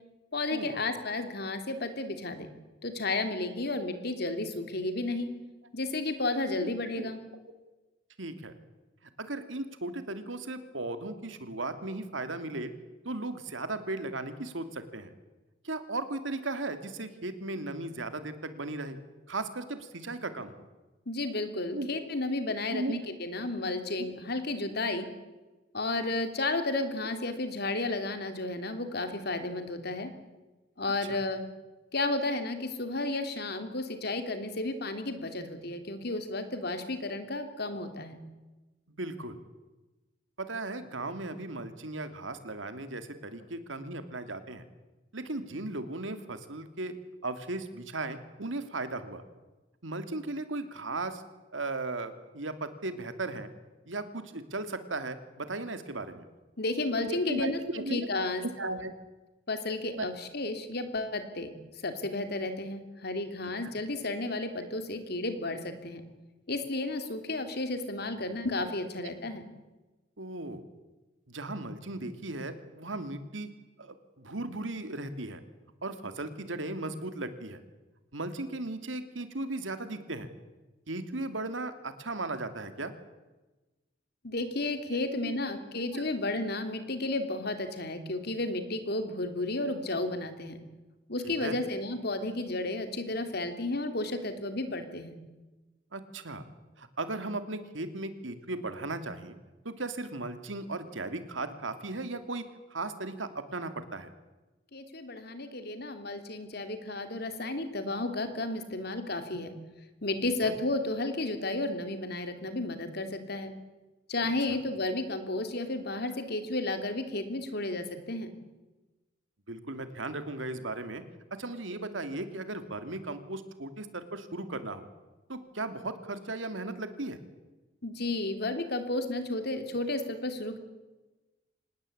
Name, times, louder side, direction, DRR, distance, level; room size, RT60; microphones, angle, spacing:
voice 1, 0.3-2.5 2.8-5.3 5.7-7.2 21.1-25.1 25.7-30.1 30.8-31.4 31.9-38.2 56.6-57.6 57.9-58.4 59.5-61.5 61.8-66.0 66.5-69.5 84.2-90.6 91.1-95.1 104.7-109.5 110.0-113.5 114.1-118.3 127.8-130.6, left 2 dB, 60° left, 8 dB, 3.1 m, -32 dB
voice 2, 8.2-8.6 9.2-12.7 13.0-15.1 15.6-19.0 19.3-20.7 21.7-22.0 22.7-23.0 31.1-31.2 38.9-39.4 40.4-44.6 45.1-46.9 47.2-49.2 49.8-51.2 51.5-53.5 53.9-56.3 57.0-58.1 58.4-58.9 60.0-60.1 64.6-64.8 68.6-68.7 69.0-69.1 70.2-70.6 71.3-73.5 73.8-75.4 75.8-77.6 78.1-80.3 80.9-82.9 84.9-85.4 85.9-86.0 91.2-91.6 95.9-96.5 96.8-99.4 99.6-102.4 102.7-104.1 110.4-110.6 114.5-114.6 119.5-121.0 121.4-124.9 125.3-127.2, right 2 dB, 85° right, 10 dB, 2.5 m, -36 dB
25.5 x 19.5 x 8.7 m, 1.1 s
head